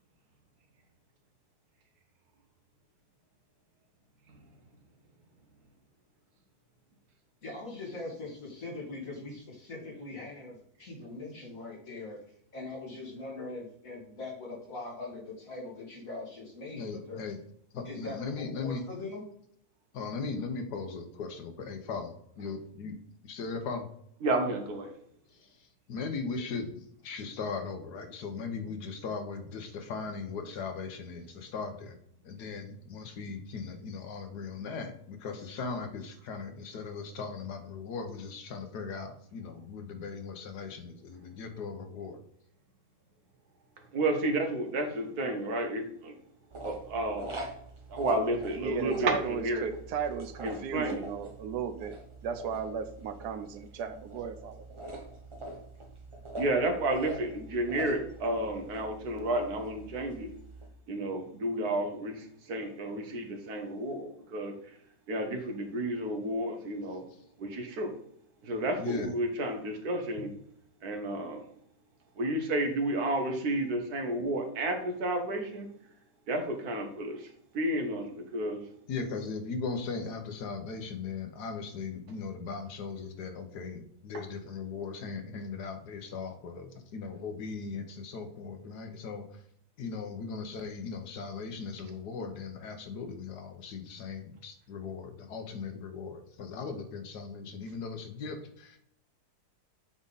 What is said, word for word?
Yeah, I was just asking specifically because we specifically have people mentioned right there, and I was just wondering if, if that would apply under the title that you guys just made. Hey, hey is that let me let me for them? Uh, let me let me pose a question. Hey, follow you you you still there, follow? Yeah, I'm gonna go ahead. Maybe we should should start over, right? So maybe we just start with just defining what salvation is. Let's start there. And then once we can, you know, all agree on that, because it sounds like it's kind of, instead of us talking about the reward, we're just trying to figure out, you know, we're debating what salvation is. Is it a gift or a reward? Well, see, that's that's the thing, right? It, uh, uh, oh, I left it a little, yeah, little the title bit. Is, the title is confusing, you know, a little bit. That's why I left my comments in the chat. But go ahead, Father. Yeah, that's why I left it generic, um, and I was telling Rod, and I want to change it. You know, do we all re same, uh, receive the same reward? Because there are different degrees of rewards, you know, which is true. So that's yeah. what we're trying to discuss. And, and uh, when you say, do we all receive the same reward after salvation? That's what kind of put a fear in us, because yeah, because if you're gonna say after salvation, then obviously, you know, the Bible shows us that okay, there's different rewards hand, handed out based off of, you know, obedience and so forth, right? So, you know, we're gonna say, you know, salvation is a reward, then absolutely we all receive the same reward, the ultimate reward. Because I would look at salvation, even though it's a gift,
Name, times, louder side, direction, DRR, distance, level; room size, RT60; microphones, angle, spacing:
voice 1, 7.4-12.2 12.5-17.3 17.8-19.2, left 2 dB, 60° left, -3 dB, 2.7 m, -41 dB
voice 2, 16.7-17.4 17.7-18.8 19.9-23.0 23.2-23.9 25.3-32.0 32.2-42.2 67.1-67.2 68.8-69.1 78.9-89.4 89.8-98.8, left 4 dB, 85° left, 6 dB, 1.5 m, -38 dB
voice 3, 24.2-24.9 43.9-46.1 46.6-47.3 47.9-49.7 50.4-51.0 56.4-60.3 60.9-64.5 65.1-67.0 67.4-67.9 68.4-70.3 70.8-71.4 72.2-75.7 76.3-77.3 77.5-78.6, right 1 dB, 75° right, 4 dB, 1.6 m, -31 dB
sound 1, 46.5-60.7, right 1 dB, 30° right, 0.6 m, -44 dB
voice 4, 48.6-51.9 52.2-54.6, right 7 dB, 90° right, 10 dB, 1.3 m, -35 dB
8.0 x 3.7 x 4.0 m, 0.68 s
omnidirectional pair, 1.7 m